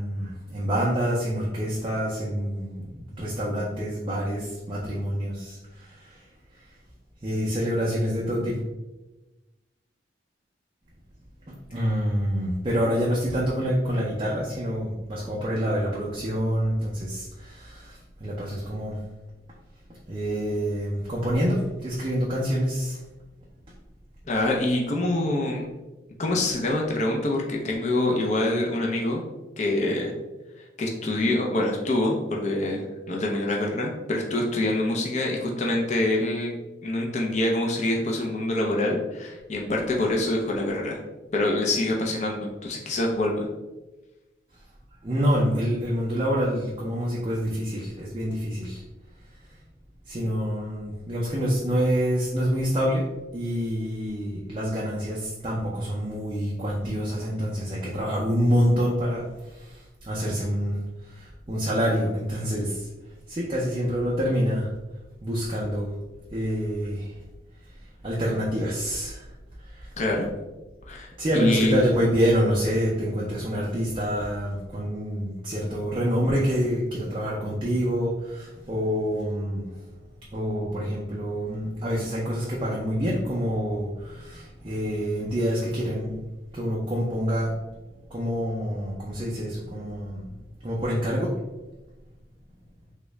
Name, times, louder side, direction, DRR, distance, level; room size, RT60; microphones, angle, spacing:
voice 1, 0.0-6.2 7.2-8.6 11.7-19.0 20.1-23.0 45.0-48.8 50.1-53.1 53.3-62.9 63.3-64.7 65.2-65.9 66.3-67.1 68.0-69.3 69.7-69.9 71.2-79.7 80.3-86.2 86.5-87.5 88.1-90.3 90.6-91.3, equal, 25° right, -5 dB, 0.4 m, -27 dB
voice 2, 24.3-25.6 26.2-29.2 29.6-30.1 30.8-36.5 36.8-41.0 41.3-43.5 70.0-70.3 70.9-71.1 71.3-71.9, left 1 dB, 40° left, 0 dB, 0.5 m, -25 dB
3.6 x 2.1 x 3.1 m, 1.1 s
head